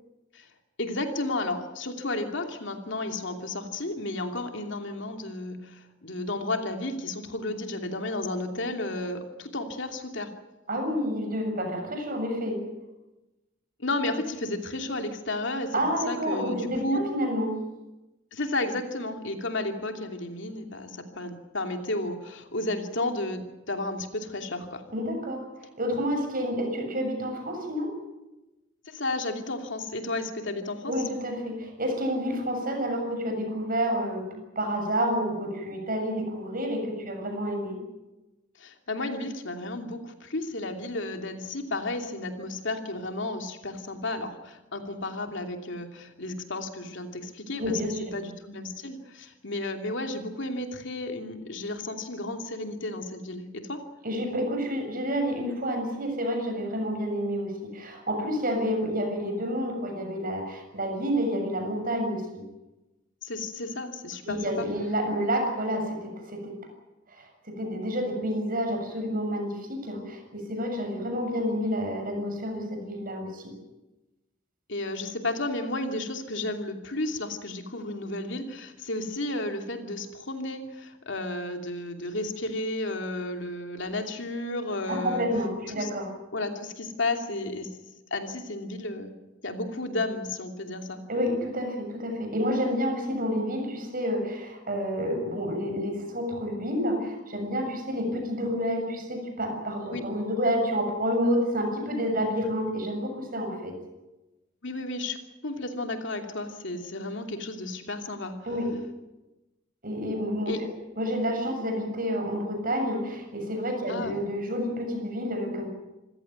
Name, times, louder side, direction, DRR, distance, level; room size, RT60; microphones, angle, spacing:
voice 1, 0.8-10.3 13.8-15.7 16.1-17.0 18.3-24.8 28.9-31.0 38.6-47.8 48.1-53.9 63.2-64.7 74.7-85.3 85.7-85.9 86.3-87.7 88.1-89.1 89.4-91.0 99.9-100.0 104.6-108.4 110.5-110.7 113.9-114.2, left 2 dB, 65° left, 5 dB, 2.8 m, -33 dB
voice 2, 10.7-12.7 15.7-17.6 24.9-28.0 30.9-37.8 47.6-48.1 54.0-62.4 64.2-66.6 67.1-73.5 84.9-86.1 91.1-103.8 108.5-108.8 109.8-110.7 111.0-115.7, equal, 45° right, 5 dB, 7.3 m, -29 dB
27.0 x 16.0 x 9.5 m, 1.0 s
head